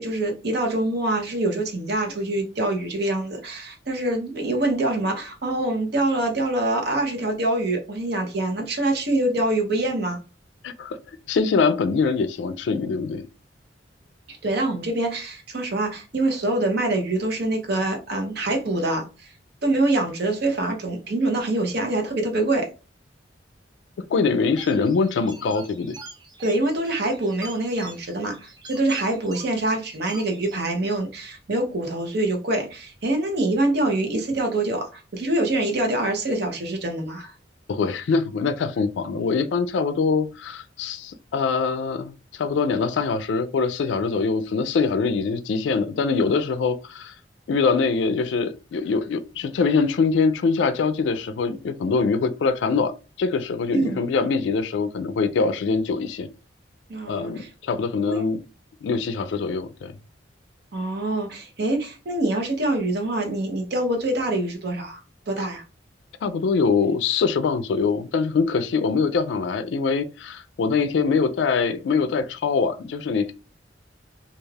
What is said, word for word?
就是一到周末啊，就是有时候请假出去钓鱼这个样子。但是一问钓什么，哦，我们钓了钓了二十条鲷鱼，我心想天呐，吃来吃去就鲷鱼不厌吗？新西兰本地人也喜欢吃鱼，对不对？对，但我们这边说实话，因为所有的卖的鱼都是那个嗯海捕的，都没有养殖的，所以反而种品种倒很有限，而且还特别特别贵。贵的原因是人工成本高，对不对？对，因为都是海捕，没有那个养殖的嘛，所以都是海捕现杀，只卖那个鱼排，没有没有骨头，所以就贵。哎，那你一般钓鱼一次钓多久啊？我听说有些人一钓钓二十四个小时，是真的吗？不会，那不会，那太疯狂了。我一般差不多四呃，差不多两到三小时或者四小时左右，可能四个小时已经是极限了。但是有的时候遇到那个就是有有有，就特别像春天春夏交际的时候，有很多鱼会出来产卵，这个时候就鱼群比较密集的时候，可能会钓时间久一些，呃，嗯，差不多可能六七小时左右。对，哦，哎，那你要是钓鱼的话，你你钓过最大的鱼是多少啊？多大呀？差不多有四十磅左右，但是很可惜我没有钓上来，因为我那一天没有带没有带抄网，就是你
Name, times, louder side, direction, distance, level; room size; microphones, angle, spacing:
voice 1, 0.0-10.2 14.3-19.3 19.6-22.7 26.4-37.3 53.7-54.0 56.9-57.5 58.1-58.2 60.7-65.0 65.3-65.6, right 2 dB, 60° right, 0.7 m, -25 dB
voice 2, 10.6-11.0 11.3-13.3 24.1-26.0 37.7-47.1 47.5-56.3 57.1-58.4 58.8-60.0 65.4-65.5 66.2-73.3, left 4 dB, 75° left, 0.3 m, -23 dB
sound 1, 24.6-30.6, right 3 dB, 25° right, 0.5 m, -44 dB
2.3 x 2.3 x 3.2 m
head